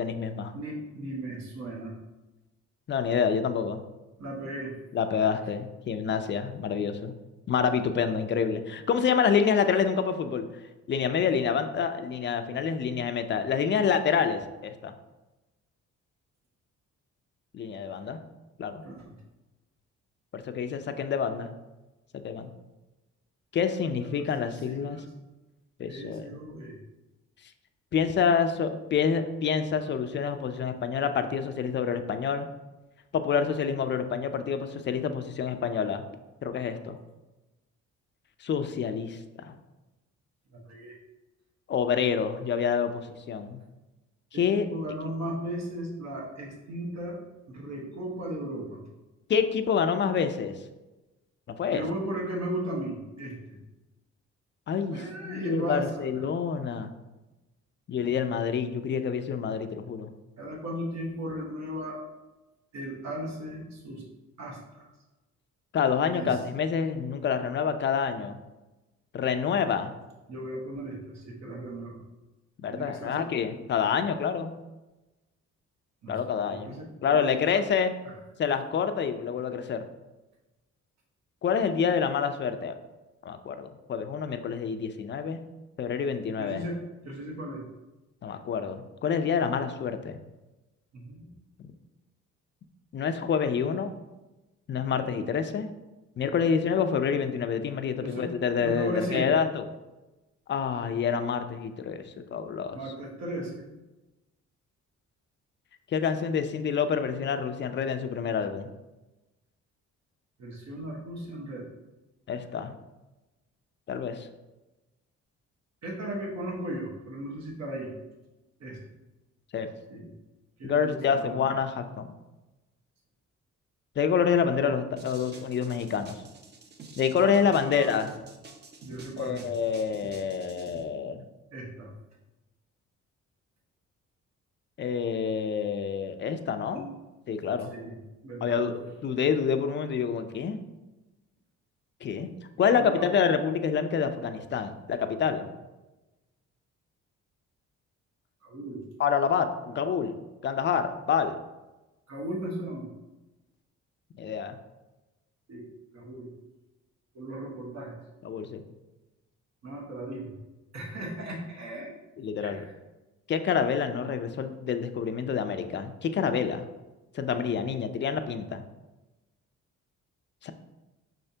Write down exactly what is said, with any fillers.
anime más. Ni, ni me suena. No, ni idea, yo tampoco. La pegué. La pegaste. Gimnasia, maravilloso. Maravitupendo, increíble. ¿Cómo se llaman las líneas laterales de un campo de fútbol? Línea media, línea banda, línea finales, línea de meta. Las líneas laterales, esta. Línea de banda, claro. Por eso que dice saquen de banda. Saquen de banda. ¿Qué significan las siglas P S O E? Piensa, so, piensa Soluciones Oposición Española, Partido Socialista Obrero Español, Popular Socialismo Obrero Español, Partido Socialista Oposición Española. Creo que es esto. Socialista. Obrero, yo había dado oposición. ¿Qué ganó más veces la extinta Recopa de Europa? ¿Qué equipo ganó más veces? No fue eso. Yo voy por el que me gusta a mí, este. Ay, sí, el Barcelona. Yo le di al Madrid, yo creía que había sido el Madrid, te lo juro. ¿Cada cuánto tiempo renueva el alce sus astas? Cada dos años, cada seis meses, nunca las renueva, cada año. Renueva. Yo voy a poner esta, si es que la renueva. ¿Verdad? Ah, que cada año, claro. Claro, cada año. Claro, le crece, se las corta y le vuelve a crecer. ¿Cuál es el día de la mala suerte? No me acuerdo. Jueves uno, miércoles diecinueve, febrero y veintinueve. Yo sí, yo sí sé cuál es. No me acuerdo. ¿Cuál es el día de la mala suerte? ¿No es jueves y uno? ¿No es martes y trece? ¿Miércoles diecinueve o febrero y veintinueve? De ti, Marito, ¿qué fue? ¿De qué edad tú? Ay, era martes y trece, cabrón. Martes trece. ¿Qué canción de Cyndi Lauper versiona Russian Red en su primer álbum? Versiona Russian Red. Esta. Tal vez. Esta es la que conozco yo, pero no sé si está ahí. Esta. Sí. sí. Girls Just Wanna Have Fun. ¿De qué colores es la bandera de los Estados Unidos mexicanos? ¿De qué colores es la bandera? Yo sé cuál es. Eh... Esta. Eh... Esta, ¿no? Sí, claro. Sí, Había, dudé, dudé por un momento y yo como, ¿qué? ¿Qué? ¿Cuál es la capital de la República Islámica de Afganistán? La capital. Kabul. Allahabad, Kabul, Kandahar, Bal. Kabul me suena. Ni idea. Sí, Kabul. Por los reportajes. Kabul, sí. No, te la digo. Literal. ¿Qué carabela no regresó del descubrimiento de América? ¿Qué carabela? Santa María, niña, Triana Pinta.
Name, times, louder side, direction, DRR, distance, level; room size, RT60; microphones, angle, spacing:
voice 1, 0.0-0.5 2.9-3.8 4.9-7.1 7.5-10.4 10.9-14.9 17.5-18.2 18.6-18.8 20.3-21.5 22.2-22.5 23.5-25.0 25.8-26.4 27.9-32.5 33.1-36.0 36.4-37.0 38.4-39.6 41.7-43.6 44.3-44.7 49.3-50.5 51.6-51.8 54.7-56.9 57.9-60.1 65.7-68.4 69.1-69.9 72.6-74.5 76.1-77.9 78.4-79.9 81.4-82.7 83.2-85.4 85.8-86.6 88.2-90.2 92.9-93.9 94.7-95.7 96.2-99.6 100.5-102.0 102.3-102.8 105.9-108.7 112.3-112.7 113.9-114.3 119.5-119.7 120.6-122.1 124.0-126.2 127.0-128.1 129.2-131.2 134.8-136.8 137.3-137.7 138.4-140.6 142.0-142.3 142.6-145.5 149.0-150.1 150.4-151.4 154.2-154.6 158.2-158.6 162.2-162.6 163.3-166.6 167.1-168.6 170.4-170.5, left 7 dB, 40° left, 9 dB, 0.4 m, -27 dB
voice 2, 0.5-2.0 4.2-4.7 18.8-19.1 24.0-24.2 24.5-25.0 25.9-26.8 40.5-41.0 44.3-47.2 47.5-48.8 51.7-53.6 54.9-56.2 58.0-58.1 60.4-62.0 62.7-64.0 64.4-64.9 66.1-66.3 70.3-72.0 72.7-73.2 73.5-73.6 76.0-77.6 78.0-78.1 86.4-86.8 87.0-87.6 90.9-91.3 95.2-95.3 98.0-98.3 98.6-99.3 102.7-103.6 110.4-111.6 115.8-117.9 118.6-118.8 119.9-120.1 120.6-121.4 127.3-128.0 128.8-129.5 131.5-131.9 136.7-136.9 137.7-138.7 142.7-143.3 148.4-148.8 152.1-152.9 155.5-155.6 155.9-156.3 157.1-158.0 159.6-160.3 160.7-161.9 162.4-162.7, right 1 dB, 60° right, -1 dB, 1.2 m, -36 dB
sound 1, 125.0-130.8, right 3 dB, 35° right, 0.6 m, -48 dB
5.5 x 3.3 x 2.8 m, 1.1 s
cardioid pair, 90°, 30 cm